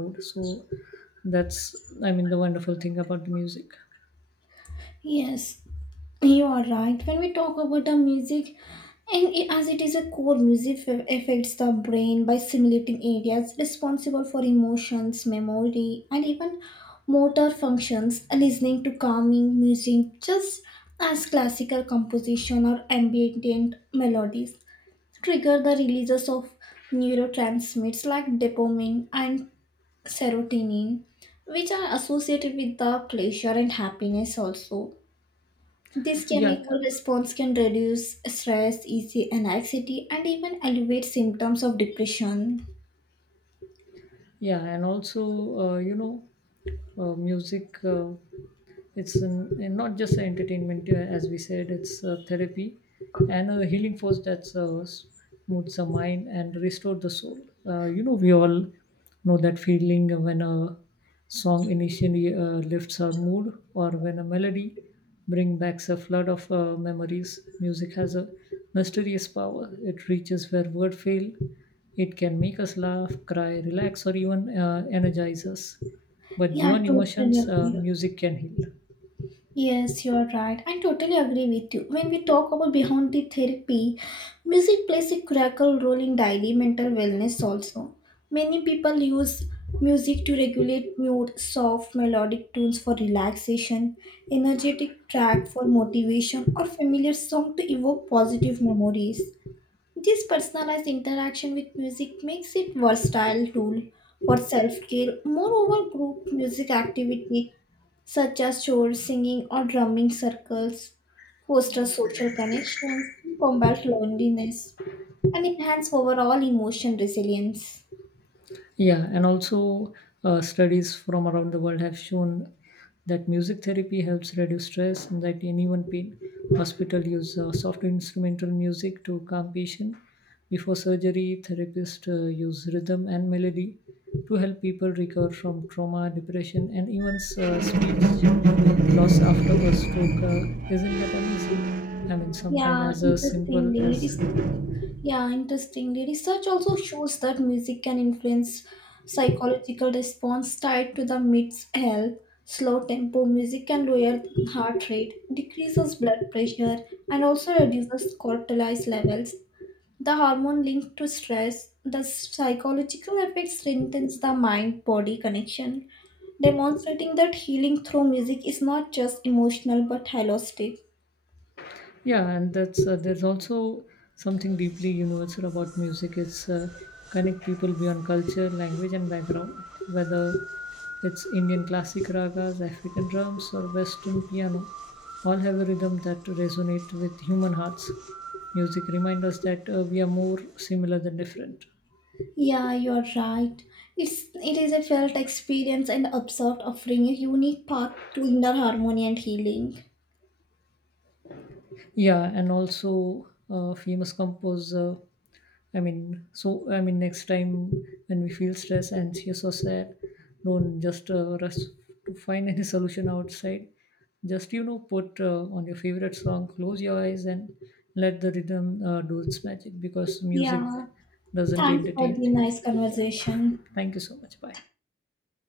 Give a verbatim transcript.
So that's, I mean, the wonderful thing about the music. Yes, you are right. When we talk about the music, and it, as it is a core, music f- affects the brain by stimulating areas responsible for emotions, memory, and even motor functions. Listening to calming music, just as classical composition or ambient melodies, trigger the releases of neurotransmitters like dopamine and serotonin, which are associated with the pleasure and happiness also. This Yeah, chemical response can reduce stress, easy anxiety, and even alleviate symptoms of depression. yeah, and also, uh, you know, uh, music. Uh, it's an, and not just an entertainment, uh, as we said. It's uh, therapy and a healing force that's uh, smooths the mind and restore the soul. Uh, you know, we all know that feeling when a song initially uh, lifts our mood, or when a melody bring back a flood of uh, memories. Music has a mysterious power. It reaches where word fail. It can make us laugh, cry, relax, or even uh, energize us. But Yeah, I beyond totally emotions, uh, agree. music can heal. Yes, you are right. I totally agree with you. When we talk about beyond the therapy, music plays a critical role in daily mental wellness also. Many people use music to regulate mood, soft melodic tunes for relaxation, energetic track for motivation, or familiar song to evoke positive memories. This personalized interaction with music makes it versatile tool for self-care. Moreover, group music activity such as chores, singing, or drumming circles foster social connections, combat loneliness, and enhance overall emotion resilience. Yeah, and also uh, studies from around the world have shown that music therapy helps reduce stress, anxiety, and even pain. Hospital use uh, soft instrumental music to calm patient. Before surgery, therapists uh, use rhythm and melody to help people recover from trauma, depression, and even uh, speech loss after a stroke. Uh, isn't that amazing? I mean, sometimes Yeah, as a simple interestingly, it as is Yeah, interestingly, research also shows that music can influence psychological response tied to the mid's health. Slow tempo music can lower heart rate, decreases blood pressure, and also reduces cortisol levels. The hormone linked to stress, the psychological effect strengthens the mind-body connection, demonstrating that healing through music is not just emotional but holistic. Yeah, and that's uh, there's also something deeply universal about music. It's uh, connect people beyond culture, language, and background. Whether it's Indian classic ragas, African drums, or Western piano, all have a rhythm that resonate with human hearts. Music reminds us that uh, we are more similar than different. Yeah, you're right. It's it is a felt experience and observed offering a unique path to inner harmony and healing. Yeah, and also uh, famous composer. I mean, so I mean, next time when we feel stressed, anxious, or sad, don't just uh, rush to find any solution outside. Just you know, put uh, on your favorite song, close your eyes, and let the rhythm uh, do its magic. Because music Yeah, doesn't thanks for entertain. the nice conversation. Thank you so much. Bye.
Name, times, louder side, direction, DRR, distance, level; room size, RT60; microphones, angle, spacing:
voice 1, 0.0-3.8 36.3-36.7 43.9-44.0 44.4-46.2 46.7-48.5 49.0-52.7 53.2-55.0 55.5-58.7 59.2-60.7 61.3-64.7 65.3-71.5 72.0-75.9 76.4-78.7 79.2-79.3 86.6-86.7 90.2-90.3 90.6-90.7 95.3-95.4 96.5-96.6 99.2-99.3 102.1-102.2 104.2-104.4 105.7-105.8 106.2-106.3 106.8-106.9 111.2-111.3 112.2-113.2 113.6-113.7 114.8-115.3 118.5-122.5 122.7-130.0 130.5-133.7 134.1-138.3 138.6-141.6 142.0-144.4 146.7-146.8 149.3-149.4 154.3-154.5 154.7-154.8 155.3-155.4 155.8-155.9 157.6-157.7 158.0-158.1 158.9-159.1 159.6-159.7 163.8-163.9 166.4-166.5 171.6-173.8 174.2-176.7 177.1-180.4 181.0-184.7 185.2-188.0 188.5-191.6 192.1-192.3 197.9-198.2 201.2-203.2 203.5-205.0 205.7-209.9 210.4-211.7 212.1-213.6 214.2-217.5 218.0-220.6 221.3-222.4 222.8-223.4 223.8-224.5, left 2 dB, 60° left, 11 dB, 1.1 m, -27 dB
voice 2, 4.8-5.5 6.2-24.5 25.2-29.4 30.1-31.0 31.5-34.9 36.0-42.6 76.5-77.8 79.6-87.9 88.3-99.2 100.0-103.8 104.3-107.4 108.1-110.9 111.5-114.5 115.3-117.7 142.5-144.1 145.0-152.1 152.5-156.8 157.1-159.2 160.0-161.6 161.8-165.8 166.4-170.7 192.4-199.8 220.3-220.9 221.6-223.6 224.5-224.6, left 1 dB, 25° left, 5 dB, 1.7 m, -24 dB
sound 1, 137.0-142.6 142.9-145.2, right 2 dB, 50° right, 0.7 m, -23 dB
sound 2, 174.3-190.7, right 1 dB, 5° right, 3.3 m, -44 dB
12.0 x 7.2 x 4.6 m, 0.32 s
head